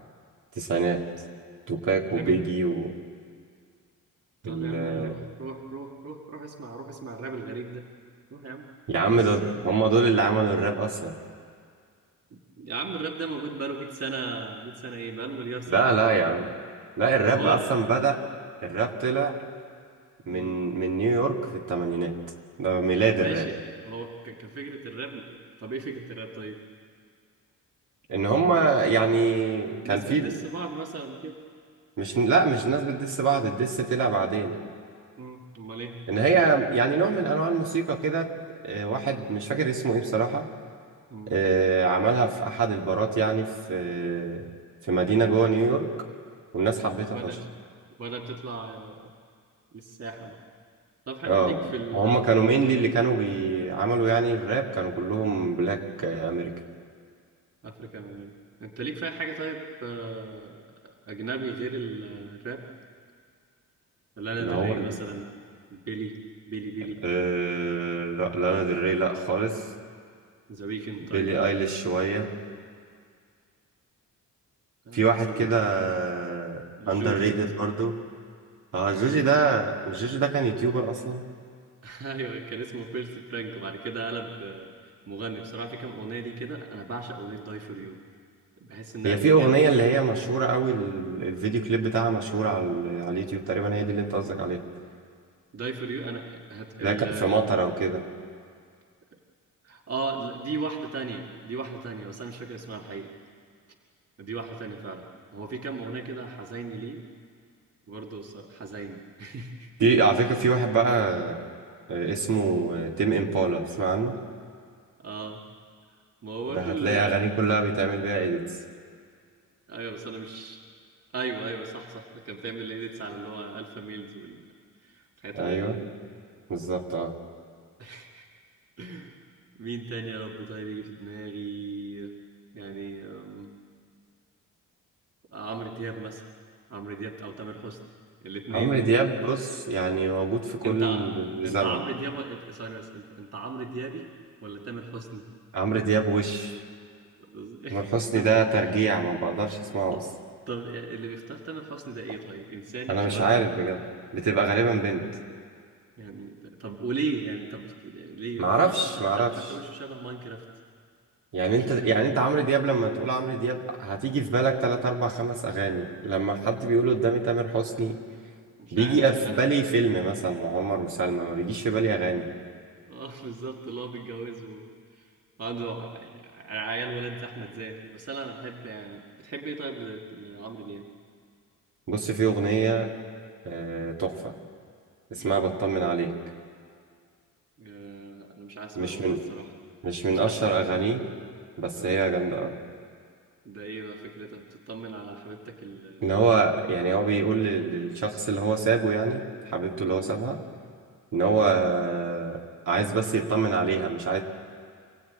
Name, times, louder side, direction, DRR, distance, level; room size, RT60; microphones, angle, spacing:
voice 1, 0.6-1.0 1.7-2.9 4.4-5.1 8.9-11.2 15.7-16.5 17.0-18.2 18.6-19.4 20.3-22.1 22.6-23.5 28.1-30.3 32.0-34.6 36.1-38.3 38.6-40.4 41.3-44.5 44.9-45.9 46.5-47.3 51.3-51.6 51.9-56.5 64.4-64.9 67.0-69.6 71.0-72.3 74.9-77.9 78.7-81.2 89.0-94.6 96.8-98.0 109.8-111.4 111.9-114.1 116.5-118.4 125.3-125.8 126.5-127.1 138.5-141.8 145.5-146.6 147.7-150.0 152.9-153.8 154.1-155.0 158.4-159.3 161.3-168.0 168.7-172.3 181.9-182.9 183.5-184.3 185.1-186.1 188.8-189.2 189.8-191.0 191.6-192.5 196.0-200.4 201.1-202.4 202.7-204.2, right 4 dB, 65° right, 0 dB, 2.3 m, -25 dB
voice 2, 4.4-7.8 8.3-8.7 9.0-9.6 12.3-16.4 17.2-17.7 20.3-20.6 22.9-23.6 23.8-26.6 29.8-31.4 35.2-36.0 41.1-41.3 47.0-47.4 48.0-49.1 49.7-50.4 51.1-52.4 57.6-58.3 58.6-62.6 64.2-65.2 65.7-66.2 66.5-67.0 70.5-71.3 74.9-75.5 76.8-77.6 79.0-79.2 81.8-88.0 88.6-89.7 95.5-97.5 99.6-103.1 104.2-105.1 105.3-107.0 107.9-109.7 115.0-115.4 116.2-117.3 119.7-120.6 121.1-124.4 124.8-125.9 127.8-128.3 128.8-129.2 129.5-132.1 132.5-133.5 135.3-136.2 136.7-137.8 138.2-139.0 140.6-141.0 141.4-144.1 144.4-145.2 147.2-147.9 148.1-148.7 149.9-150.0 150.5-153.6 154.7-154.8 156.0-160.4 161.5-162.0 168.6-169.4 172.9-175.1 175.4-180.8 185.1-185.4 187.6-189.5 190.1-190.5 191.8-192.0 193.4-196.2 199.8-200.2 203.1-203.3, right 4 dB, 45° right, 1 dB, 2.1 m, -36 dB
27.0 x 17.0 x 8.8 m, 2.2 s
cardioid pair, 105°, 33 cm